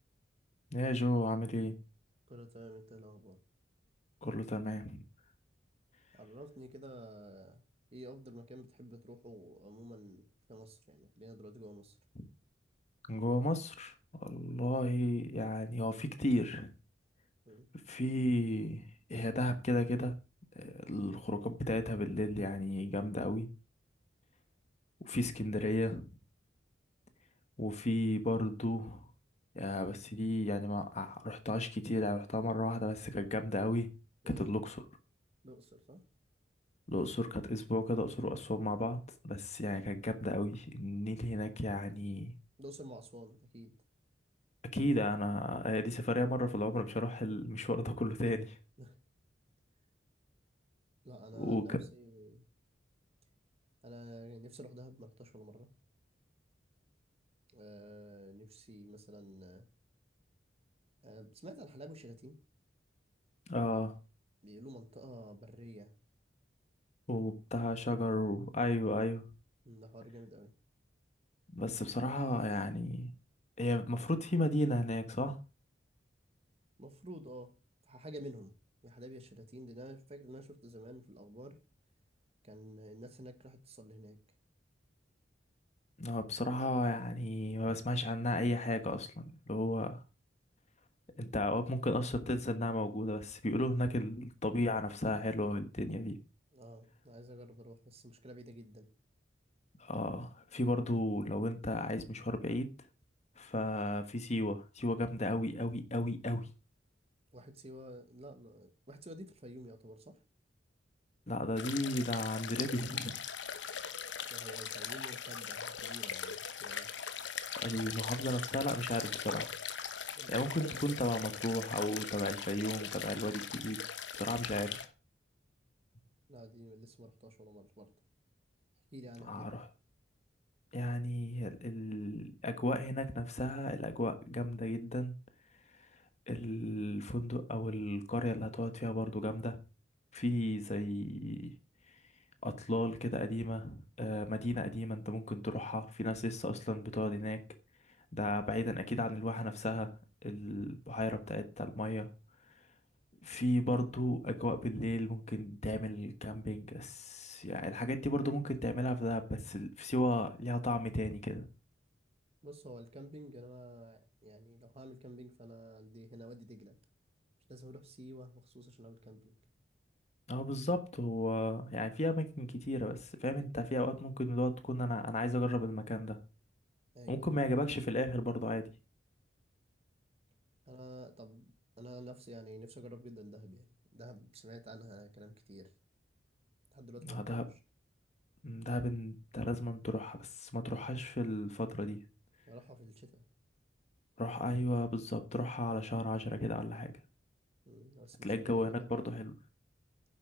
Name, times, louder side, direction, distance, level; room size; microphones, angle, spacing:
voice 1, 0.7-1.8 4.2-5.0 12.2-12.3 13.1-16.7 17.9-20.1 20.5-23.5 25.0-26.1 27.6-29.1 29.5-33.9 34.3-34.8 36.9-42.3 44.7-48.6 51.3-51.8 63.5-64.0 67.1-69.3 71.5-73.1 73.6-75.4 86.0-90.0 91.2-96.2 99.8-102.7 103.4-106.5 111.3-113.2 117.6-119.5 120.3-123.8 124.1-124.9 129.2-129.7 130.7-135.1 136.3-139.6 140.1-141.5 142.4-147.4 148.1-149.9 150.2-152.1 153.2-161.5 170.3-176.2 177.1-178.7 187.0-187.4 188.4-192.0 194.2-196.9 198.2-199.3, left 1 dB, 40° left, 1.2 m, -34 dB
voice 2, 2.3-3.4 6.1-7.6 7.9-12.0 14.2-14.4 17.5-17.7 34.2-34.5 35.4-36.0 42.6-43.7 48.8-49.0 51.0-52.4 53.8-55.7 57.5-59.7 61.0-62.4 64.4-65.9 69.6-70.5 76.8-77.5 77.9-78.5 78.8-81.6 82.4-84.2 96.5-98.9 107.3-110.2 114.3-116.9 120.1-120.4 126.3-127.9 128.9-129.5 150.5-150.7 162.4-166.8 167.5-169.3 173.6-173.8 176.9-177.3 180.7-185.7 186.7-187.5 192.5-193.2 197.6-199.0, right 1 dB, 35° right, 1.7 m, -51 dB
sound 1, 111.6-124.9, left 7 dB, 80° left, 1.1 m, -40 dB
10.0 x 7.4 x 4.8 m
head